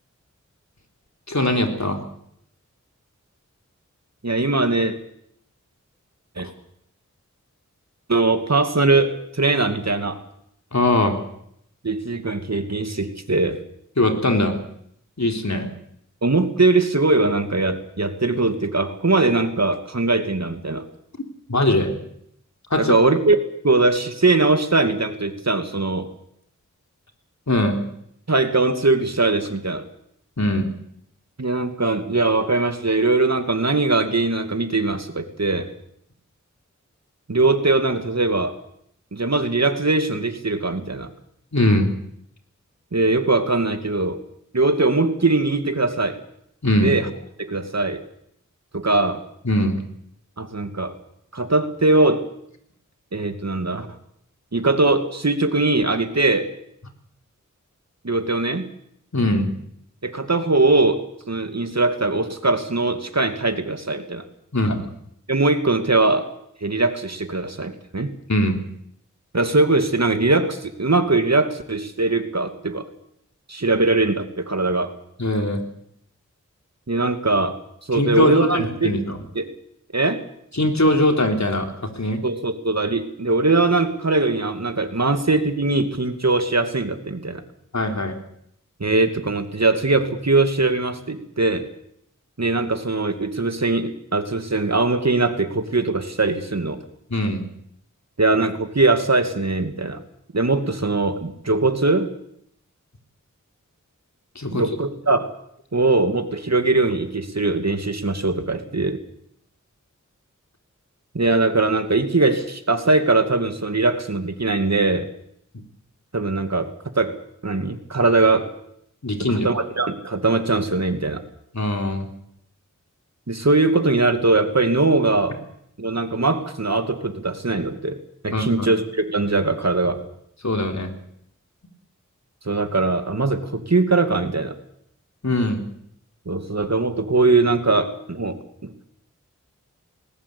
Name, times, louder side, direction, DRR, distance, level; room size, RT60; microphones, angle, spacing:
voice 1, 1.3-2.0 10.7-11.1 14.0-14.6 15.2-15.7 21.5-22.0 22.7-23.0 27.5-27.8 30.4-30.7 41.5-41.9 46.6-46.9 49.4-49.8 59.1-59.6 64.5-64.9 68.3-68.6 75.2-75.6 78.0-79.2 80.5-82.2 87.7-88.1 97.1-97.4 104.4-104.6 119.0-119.5 121.5-122.1 128.3-128.7 130.4-130.9 135.2-135.6, left 1 dB, 60° left, 4 dB, 3.7 m, -21 dB
voice 2, 4.2-4.9 6.4-6.5 8.1-10.2 11.8-13.6 16.2-20.9 22.8-23.4 23.6-26.1 28.3-29.9 31.4-35.7 37.3-38.6 39.1-41.1 42.9-44.2 44.5-46.2 46.8-47.1 47.4-48.0 48.7-49.2 50.4-51.0 51.3-52.2 53.1-53.9 54.5-56.5 58.0-58.6 60.0-64.2 65.3-66.3 66.6-68.1 69.3-72.9 73.5-74.9 76.9-78.9 79.3-79.5 79.9-80.2 82.2-87.4 88.8-91.7 92.4-96.8 98.2-100.0 100.3-102.1 104.5-105.3 105.7-109.0 111.1-115.1 116.1-117.2 117.4-118.5 119.3-121.2 123.3-125.4 125.8-128.0 128.2-130.0 132.5-134.5 136.3-138.4, right 3 dB, 55° right, 8 dB, 2.5 m, -21 dB
20.0 x 19.0 x 8.5 m, 0.71 s
wide cardioid pair, 45°, 31 cm